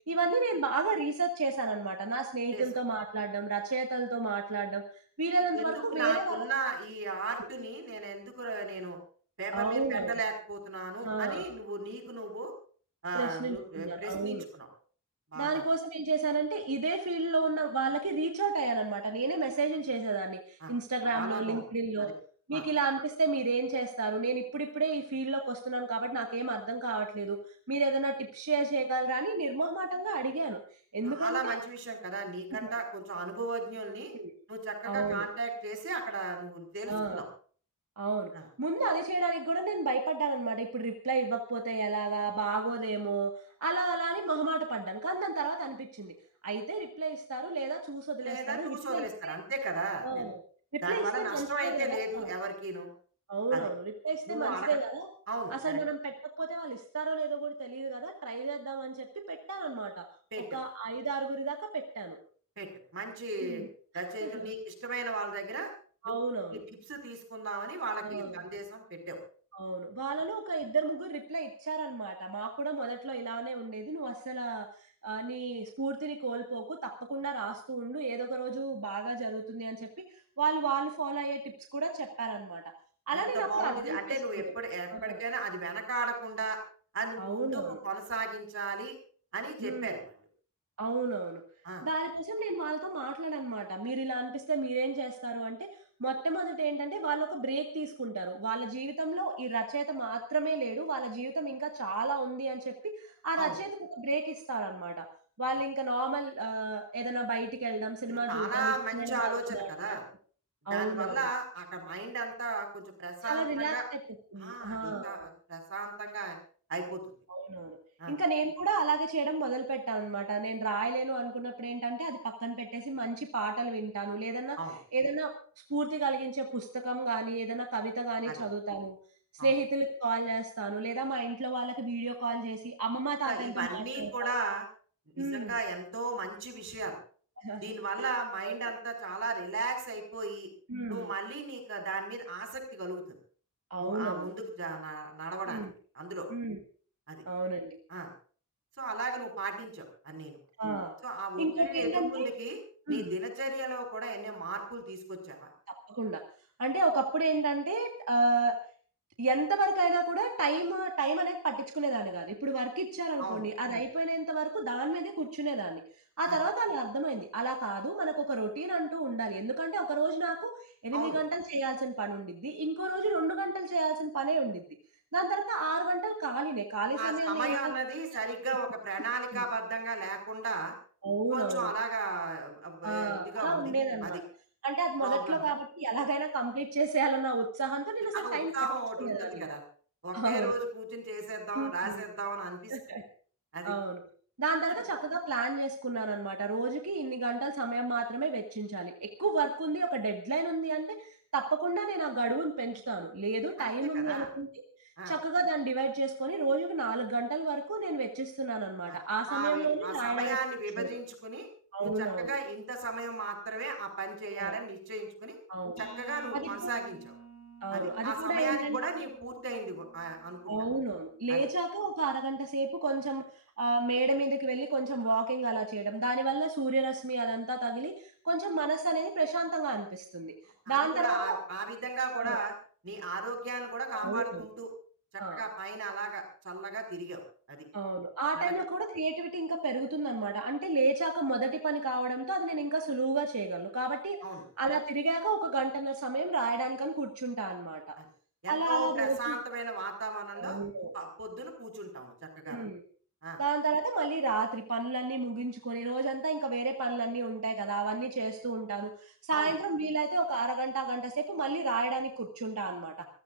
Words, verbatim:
ఇవన్నీ నేను బాగా రీసెర్చ్ చేశాననమాట. నా స్నేహితులతో చేసుకున్నారు. మాట్లాడడం, రచయితలతో మాట్లాడడం, వీలైనంత వరకు ఎందుకు వేరే నాకున్న వాళ్ళకి ఈ ఆర్ట్‌ని నేనెందుకు నేను పేపర్ మీద అవునవును. పెట్టలేకపోతున్నాను ఆ! అని నువ్వు నీకు నువ్వు ఆహ్, ను ప్రశ్నించుకున్నాను. అవును. ప్రశ్నించుకున్నావు. బాగా. దానికోసం ఏం చేశానంటే, ఇదే ఫీల్డ్‌లో ఉన్న వాళ్ళకి రీచ్ ఔట్ అయ్యాననమాట. నేనే మెసేజ్‌లు చేసేదాన్ని. ఆ! చాలా ఇన్‌స్టాగ్రామ్‌లో, బావుంది. లింక్డ్ఇన్‌లో అది. ఆ! మీకిలా అనిపిస్తే మీరేం చేస్తారు? నేనిప్పుడిప్పుడే ఈ ఫీల్డ్‌లోకొస్తున్నాను కాబట్టి నాకేం అర్థం కావట్లేదు. మీరేదైనా టిప్స్ షేర్ చేయగలరా? అని నిర్మొహమాటంగా అడిగాను. చాలా ఎందుకంటే మంచి విషయం కదా! నీకంటా కొంచెం అనుభవజ్ఞుల్ని నువ్వు చక్కగా అవును. కాంటాక్ట్ చేసి అక్కడ నువ్వు ఆ! తెలుసుకున్నావు. అవును. ఆ! ముందు అది చేయడానికి గూడా నేను భయపడ్డాననమాట. ఇప్పుడు రిప్లై ఇవ్వకపోతే ఎలాగా? బాగోదేమో! అలా అలా అని మొహమాట పడ్డాను. కానీ దాని తర్వాత అనిపిచ్చింది. అయితే రిప్లై ఇస్తారు లేదా లేదా చూసొదిలేస్తారు. చూసి రిప్లై వదిలేస్తారు. ఇస్తే అంతే కదా! ఆ! అది. రిప్లై దానివల్ల ఇస్తే నష్టం మంచిదే అయితే గదా! లేదు ఆ! ఎవరికీను. అది. అవునవును. రిప్లై ఇస్తే నువ్వు మంచిదే అడగ గదా! అవును. అసలు కరెక్ట్. మనం పెట్టకపోతే వాళ్ళు ఇస్తారో లేదో గూడా తెలీదు గదా! ట్రై చేద్దాం అని చెప్పి పెట్టాననమాట. ఒక పెట్టావు. ఐదు, ఆరుగురి దాకా పెట్టాను. పెట్టు. మంచి హ్మ్. రచయితలు నీకిష్టమైన వాళ్ళ దగ్గర నువ్వు ఈ అవునవును. టిప్స్ తీసుకుందామని వాళ్ళకి ఆ! సందేశం పెట్టావు. అవును. వాళ్ళలో ఒక ఇద్దరు, ముగ్గురు రిప్లై ఇచ్చారనమాట. మాకు కూడా మొదట్లో ఇలానే ఉండేది. నువ్వస్సలా ఆహ్, నీ స్ఫూర్తిని కోల్పోకు. తప్పకుండా రాస్తూ ఉండు. ఏదో ఒక రోజు బాగా జరుగుతుంది అని చెప్పి, వాళ్ళు, వాళ్ళు ఫాలో అయ్యే టిప్స్ కూడా చెప్పారనమాట. అలా ఎంత నేనప్పుడు బావుందిది. అర్థం అంటే నువ్వు చేసుకున్నా. ఎప్పటి ఆ! ఎప్పటికైనా అది వెనకాడకుండా అది నువ్వు ముందుకు అవునవును. కొనసాగించాలి అని హ్మ్. చెప్పారు వాళ్ళు. అవునవును. ఆ! దానికోసం నేను వాళ్ళతో మాట్లాడానన్నమాట. మీరిలా అనిపిస్తే మీరేం చేస్తారు అంటే, మొట్టమొదటేంటంటే వాళ్ళొక బ్రేక్ తీసుకుంటారు. వాళ్ళ జీవితంలో ఈ రచయిత మాత్రమే లేడు. వాళ్ళ జీవితం ఇంకా చాలా ఉంది అని చెప్పి, ఆ అవును. రచయితకొక బ్రేక్ ఇస్తారన్నమాట. వాళ్ళింక నార్మల్ ఆహ్, ఏదైనా బయటికెళ్ళడం, అది సినిమా చాలా చూడడం, మంచి ఇష్టమైన వాళ్ళతో ఆలోచన కదా! మాట్లాడడం. దానివల్ల అవునవును. అక్కడ మైండ్ అంతా కొంచెం చాలా ప్రశాంతంగా రిలాక్స్ ఆ! అయిపోతుంది. ఆ! అది ఇంకా ప్రశాంతంగా అయిపోతుంది. అవునవును. ఆ! ఇంకా నేను కూడా అలాగే చేయడం మొదలుపెట్టాననమాట. నేను రాయలేను అనుకున్నప్పుడేంటంటే, అది పక్కన పెట్టేసి మంచి పాటలు వింటాను. లేదన్నా అవును. ఏదన్నా స్ఫూర్తి కలిగించే పుస్తకం గానీ, ఏదన్నా కవిత గానీ అది. చదువుతాను. అవును. స్నేహితులకి కాల్ చేస్తాను. లేదా మా ఇంట్లో వాళ్ళకి వీడియో కాల్ చేసి అమ్మమ్మ, నిజంగా తాతయ్యలతో ఇవన్నీ కూడా మాట్లాడతాను. హ్మ్. నిజంగా ఎంతో మంచి విషయాలు. దీనివల్ల మైండ్ అంతా చాలా రిలాక్స్ అయిపోయి, నువ్వు హ్మ్. మళ్ళీ నీకు దాని మీద ఆసక్తి కలుగుతుంది. ము ఆ అవునవును. ముందుకు జ న హ్మ్. నడవడానికి అందులో. హ్మ్. అది. అవునండి. ఆ! సో, అలాగ నువ్వు పాటించావు అన్నీను. ఆ! సో, ఆ ఒత్తిడిని ఇంకోటేంటంటే ఎదుర్కొందుకి నీ హ్మ్. దినచర్యలో కూడా ఎన్నో మార్పులు తీసుకొచ్చావా? తప్పకుండా. అంటే ఒకప్పుడేంటంటే ఆహ్, ఎంత వరకైనా కూడా టైము, టైం అనేది పట్టించుకునేదాన్ని గాదు. ఇప్పుడు వర్క్ అవును. ఇచ్చారనుకోండి, అది అయిపోయినంత వరకు దాని మీదే కూర్చునేదాన్ని. ఆ అది. తర్వాత అలా అర్థమైంది. అలా కాదు మనకొక రొటీన్ అంటూ ఉండాలి. ఎందుకంటే ఒక రోజు నాకు ఎనిమిది అవును. గంటలు చేయాల్సిన పనుండిద్ది. ఇంకో రోజు రెండు గంటలు చేయాల్సిన పనే ఉండిద్ది. దాని తర్వాత ఆరు గంటలు ఖాళీనే. ఖాళీ ఆ సమయాన్ని ఏం సమయం అన్నది చేస్తానంటే సరిగ్గా ఒక హ్మ్. ప్రణాళికాబద్ధంగా లేకుండా కొంచెం అవునవును. అలాగా ఆహ్, ఆ! ఇదిగా అలా ఉంది. అది ఉండేదనమాట. అంటే అది మొదట్లో ప్రాబ్లమ్‌గా. కాబట్టి ఎలాగైనా కంప్లీట్ చేసేయాలన్న ఉత్సాహంతో ఆ నేనసలు టైం ఉత్సాహం ఒకటుంటుంది పట్టించుకునేదాన్ని కదా! కాదు. ఒకే అవును. రోజు కూర్చొని చేసేద్దాం, హ్మ్. రాసేద్దాం అని అనిపిస్తుంది. అది. అవును. దాని తర్వాత అది. చక్కగా ప్లాన్ చేసుకున్నాననమాట. రోజుకి ఇన్ని గంటల సమయం మాత్రమే వెచ్చించాలి. ఎక్కువ వర్క్ ఉంది, ఒక డెడ్‌లైన్ ఉంది అంటే తప్పకుండా నేను ఆ గడువును పెంచుతాను. లేదు టైం అంతే ఉంది కదా! అనుకుంటే ఆ! చక్కగా దాన్ని డివైడ్ చేసుకొని రోజుకి నాలుగు గంటల వరకు నేను వెచ్చిస్తున్నాననమాట. అది. ఆ ఆ వి సమయంలోనే ఆ రాయడానికి సమయాన్ని కూర్చోవడం. విభజించుకుని, నువ్వు అవునవును. చక్కగా ఇంత సమయం మాత్రమే ఆ పని ఆ! చేయాలని నిశ్చయించుకుని, అవును. చక్కగా నువ్వు అది కూ కొనసాగించావు. అది. అవును. అది ఆ కూడా సమయానికి ఏంటంటే కూడా నీవు పూర్తయింది గు ఆహ్, అనుకుంటా. అవునవును. అది. లేచాక ఒక అరగంట సేపు కొంచెం ఆహ్, మేడ మీదకి వెళ్లి కొంచెం వాకింగ్ అలా చేయడం. దానివల్ల సూర్యరశ్మి అదంతా తగిలి కొంచెం మనసనేది ప్రశాంతంగా అనిపిస్తుంది. అది దాని కూడా తర్వాత ఆ ఆ విధంగా కూడా ఆ! నీ ఆరోగ్యాన్ని కూడా అవునవును. కాపాడుకుంటూ, ఆ! చక్కగా పైన అలాగా చల్లగా తిరిగావు. అది. అవును. ఆ టైంలో నడక కూడా క్రియేటివిటీ ఇంకా పెరుగుతుందనమాట. అంటే లేచాక మొదటి పని కావడంతో అది నేనింకా సులువుగా చేయగలను. కాబట్టి అవును. అలా తిరిగాక ఒక గంటన్నర సమయం రాయడానికని కూర్చుంటా అనమాట. అది. అలా ఎంతో అలా రోజు ప్రశాంతమైన వాతావరణంలో అవును. ప పొద్దున కూర్చుంటావు చక్కగాను. హ్మ్. ఆ! దాని తర్వాత మళ్ళీ రాత్రి పనులన్నీ ముగించుకొని, రోజంతా ఇంకా వేరే పనులన్నీ ఉంటాయి కదా! అవన్నీ చేస్తూ ఉంటాను. అవును. సాయంత్రం వీలైతే ఒక అరగంట, గంట సేపు మళ్ళీ రాయడానికి కూర్చుంటా అనమాట.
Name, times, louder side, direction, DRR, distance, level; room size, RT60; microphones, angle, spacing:
voice 1, 0.1-4.8 5.2-6.4 7.4-7.5 9.5-10.1 11.0-11.5 13.1-14.4 15.3-22.1 22.5-27.4 27.7-30.6 30.9-31.6 32.6-32.7 34.1-34.3 34.8-35.3 36.9-37.2 38.0-38.3 38.6-43.3 43.6-46.1 46.4-49.3 50.0-50.4 50.7-52.3 53.3-55.1 55.5-60.1 60.5-62.2 63.4-63.7 64.2-64.5 66.0-66.6 68.0-68.4 69.5-74.7 75.0-80.0 80.4-82.7 83.1-84.5 84.9-85.2 87.2-87.8 89.6-90.0 90.8-91.4 91.8-95.7 96.0-105.1 105.4-110.0 110.6-111.2 113.2-114.0 114.3-115.3 117.3-117.8 118.1-124.6 124.9-125.3 125.7-129.0 129.4-134.3 135.2-135.6 137.4-137.6 138.0-138.1 138.4-138.7 140.7-141.1 143.7-144.3 145.5-145.7 146.3-146.6 147.2-147.8 150.6-151.0 151.4-152.3 152.9-153.2 155.7-156.2 156.6-158.6 159.2-165.8 166.2-174.6 175.1-177.7 178.5-178.6 179.3-179.4 181.0-181.7 182.8-184.2 184.6-188.5 189.0-189.6 190.1-190.5 191.5-192.0 192.7-193.0 193.6-194.0 194.4-204.5 204.8-210.4 210.8-210.9 211.7-212.3 214.4-214.6 215.5-215.8 216.3-216.7 217.6-218.8 220.5-223.3 223.6-230.3 230.7-231.4 232.1-232.4 233.9-234.4 235.2-235.4 237.7-244.2 244.6-248.0 248.5-249.3 250.3-251.0 252.4-252.8 253.4-263.0, right 3 dB, 90° right, 3 dB, 1.8 m, -31 dB
voice 2, 5.5-9.0 9.4-12.5 13.0-14.7 15.3-15.6 20.6-20.7 21.1-21.6 22.0-22.1 22.5-22.6 31.0-34.1 34.5-37.3 38.3-38.5 48.2-50.2 50.8-52.9 53.5-53.7 54.3-54.7 55.3-55.8 60.3-60.6 62.6-63.6 63.9-65.7 66.0-66.1 66.5-66.6 66.9-69.2 83.1-86.6 86.9-89.0 89.3-90.2 91.6-91.8 103.4-103.6 108.1-110.0 110.7-113.9 114.4-116.4 116.7-117.0 118.0-118.2 124.6-124.8 128.3-128.5 129.4-129.5 133.2-134.7 135.2-137.0 137.6-140.5 140.9-143.2 143.8-145.7 145.9-146.3 147.1-147.2 147.9-148.1 148.8-150.4 151.0-152.6 152.9-155.5 163.2-163.4 166.3-166.4 170.9-171.2 177.0-180.8 181.3-183.7 184.0-184.2 185.0-185.4 188.1-189.6 190.0-192.8 193.5-193.7 203.6-204.3 205.0-205.1 208.9-209.0 209.3-211.5 211.8-215.4 215.8-217.1 217.7-220.5 221.3-221.5 230.7-232.5 232.8-234.7 235.1-237.2 237.5-237.6 238.4-238.5 244.2-244.4 248.0-248.1 248.4-250.6 250.9-252.7 253.2-253.4 259.3-259.5, right 3 dB, 60° right, 5 dB, 5.4 m, -36 dB
sound 1, 215.8-221.3, right 4 dB, 35° left, 4.2 m, -53 dB
27.0 x 16.0 x 2.5 m, 0.43 s
head